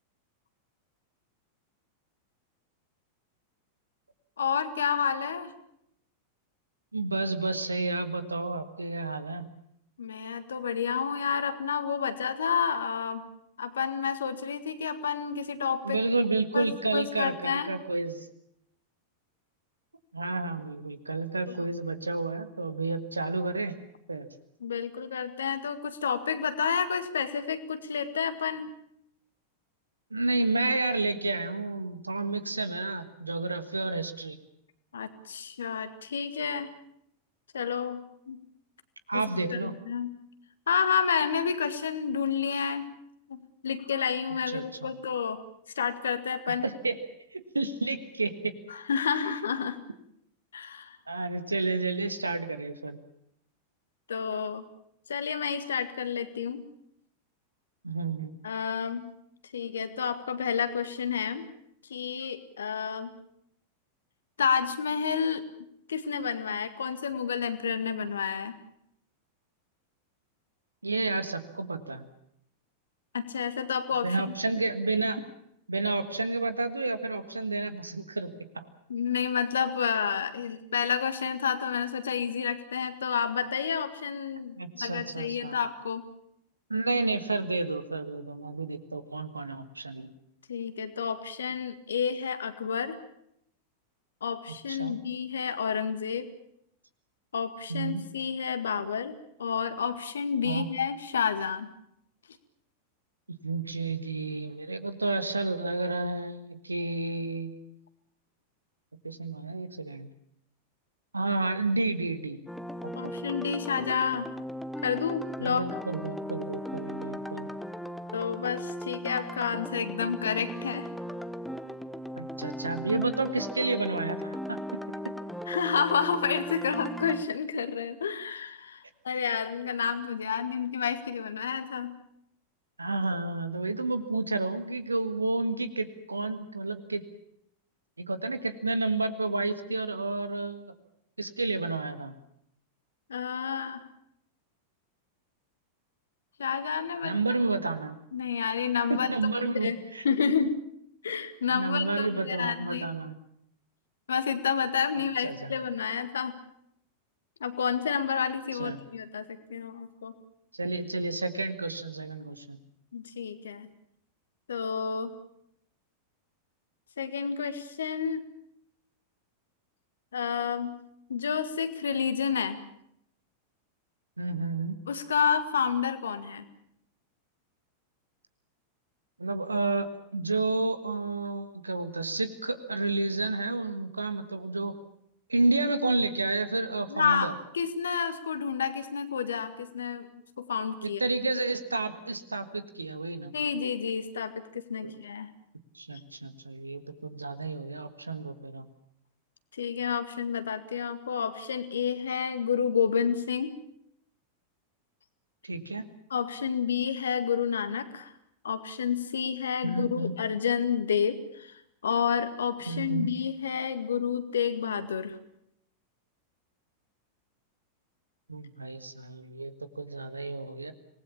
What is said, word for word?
और क्या हाल है। बस बस सही। आप बताओ, आपके क्या हाल है? मैं तो बढ़िया हूँ यार। अपना वो बचा था अ, अपन मैं सोच रही थी कि अपन किसी टॉपिक बिल्कुल बिल्कुल, क्विज कल क्विज का करते कल हैं। का क्विज। हाँ हाँ बिल्कुल, कल का क्विज बचा हुआ है तो अभी अब चालू करें फिर। बिल्कुल करते हैं, तो कुछ टॉपिक बताओ या कोई स्पेसिफिक कुछ लेते हैं अपन। नहीं, मैं यार लेके आया हूँ, थोड़ा मिक्स है ना, ज्योग्राफी और हिस्ट्री। अच्छा ठीक है, चलो आप उसी देख लो। करते हैं। हाँ हाँ, मैंने भी क्वेश्चन ढूंढ लिए हैं, लिख के लाई हूँ मैं भी अच्छा अच्छा। बिल्कुल। तो स्टार्ट करते हैं अपन। लिख के। अरे चलिए चलिए, स्टार्ट करिए फिर। तो चलिए मैं ही स्टार्ट कर लेती हूँ। हम्म हम्म। अम, ठीक है, तो आपका पहला क्वेश्चन है कि अ, ताजमहल किसने बनवाया है, कौन से मुगल एम्परर ने बनवाया है। ये यार सबको पता है। अच्छा, ऐसा तो आपको बिना ऑप्शन ऑप्शन के बिना बिना ऑप्शन के बता दूं या फिर ऑप्शन देना पसंद करूंगा? नहीं, मतलब अ, पहला क्वेश्चन था तो मैंने सोचा इजी रखते हैं, तो आप बताइए ऑप्शन अच्छा अगर अच्छा चाहिए अच्छा। तो आपको। नहीं नहीं, फिर दे दो, फिर दे दो, मैं भी देखता हूँ कौन कौन है ऑप्शन में। ठीक है, तो ऑप्शन ए है अकबर, ऑप्शन अच्छा। बी है औरंगजेब, ऑप्शन हम्म। सी है बाबर और ऑप्शन डी हाँ। है शाहजहां। जी जी, मेरे को तो ऐसा लग रहा है कि ऑप्शन है, एक सेकंड। हाँ हाँ, D D D. Option D Shahjahan कर दूं लॉक। बिल्कुल बिल्कुल बिल्कुल बिल्कुल। तो बस ठीक है, आपका आंसर एकदम करेक्ट है। अच्छा अच्छा, अब ये बताओ किसके लिए बनवाया था? आप आप मेरे से कौन क्वेश्चन कर रहे हो। अरे यार, उनका नाम मुझे याद नहीं, उनकी वाइफ के लिए बनवाया था। हाँ हाँ हाँ, तो वही तो मैं पूछ रहा हूँ कि कि वो उनकी कित कौन मतलब कि एक होता है ना, कितने नंबर पे वाइफ थी और, और किसके लिए बनवाया था? आ, शाहजहां ने नंबर भी बनवाया। बताना है। नहीं यार, ये नंबर तो नंबर मुझे भी नंबर नंबर तो भी मुझे बता याद नहीं। बताना है। बस इतना पता है, अपनी अच्छा वाइफ के अच्छा। लिए बनवाया था। अब कौन से नंबर वाली थी वो तो चलो, नहीं बता सकती हूँ आपको। चलिए चलिए, सेकंड क्वेश्चन, सेकंड क्वेश्चन। ठीक है, तो सेकंड क्वेश्चन, जो सिख रिलीजन है हम्म हम्म हम्म। उसका फाउंडर कौन है। मतलब अ, जो अ, क्या बोलते हैं, सिख रिलीजन है उनका, मतलब जो इंडिया में कौन लेके आया, या फिर फाउंडर? हाँ, किसने उसको ढूंढा, किसने खोजा, किसने उसको फाउंड एक किया। तरीके से स्थाप स्थापित किया, वही ना? जी जी जी, स्थापित किसने किया है। अच्छा अच्छा अच्छा, ये तो कुछ ज्यादा ही हो गया, ऑप्शन दो फिर आप। ठीक है, ऑप्शन बताती हूँ आपको। ऑप्शन ए है गुरु गोबिंद सिंह, ठीक है। ऑप्शन बी है गुरु नानक, ऑप्शन सी है हम्म गुरु हम्म अर्जन देव और हम्म ऑप्शन डी हम्म। है गुरु तेग बहादुर। भाई साहब, ये तो कुछ ज्यादा ही हो गया।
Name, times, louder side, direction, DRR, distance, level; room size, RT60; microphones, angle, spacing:
voice 1, 4.4-5.5 10.0-13.2 13.6-16.0 16.5-17.7 21.4-21.5 24.6-28.7 34.9-36.7 37.5-38.4 39.1-40.1 40.7-42.9 43.3-45.4 45.8-46.6 48.7-49.8 50.5-51.0 54.1-54.6 55.1-56.6 58.4-59.1 59.5-61.5 61.9-63.1 64.4-65.4 65.9-68.6 73.1-74.3 78.9-86.0 90.5-93.0 94.2-96.3 97.3-101.7 112.9-114.3 114.8-115.7 118.1-120.9 125.5-132.0 143.1-143.8 146.4-147.2 148.1-149.1 149.4-149.8 150.0-150.6 151.0-152.9 154.1-156.4 157.4-160.1 162.9-163.7 164.5-165.2 167.0-168.2 170.1-170.8 171.1-172.6 174.9-176.5 186.9-190.1 190.4-191.0 193.3-195.3 199.5-203.5 206.1-208.1 208.4-215.2, left 7 dB, 70° left, 11 dB, 1.9 m, -30 dB
voice 2, 6.9-9.5 15.8-18.2 20.1-23.8 24.1-24.3 30.1-34.4 39.1-39.7 44.5-44.9 46.5-47.0 47.3-48.5 51.1-53.0 57.8-58.4 70.8-72.0 74.0-75.2 75.7-78.7 84.6-85.6 86.7-90.1 94.7-94.9 97.7-98.0 100.4-100.7 103.4-107.6 109.0-110.1 111.1-112.4 112.8-112.9 115.4-117.5 122.2-124.6 126.7-126.8 132.8-137.0 138.1-140.6 141.2-142.1 147.0-148.0 148.9-150.0 151.5-153.1 155.2-155.5 158.6-158.8 160.5-162.6 174.2-174.8 179.2-184.7 185.3-187.3 190.8-193.3 194.8-194.9 195.7-198.6 205.4-205.8 209.6-210.1 212.7-213.1 218.3-220.7, right 3 dB, 80° right, 12 dB, 1.7 m, -30 dB
sound 1, 112.5-127.3, equal, ahead, 1.1 m, -37 dB
26.5 x 19.5 x 7.2 m, 0.73 s
figure-of-eight pair, 90°, 0 cm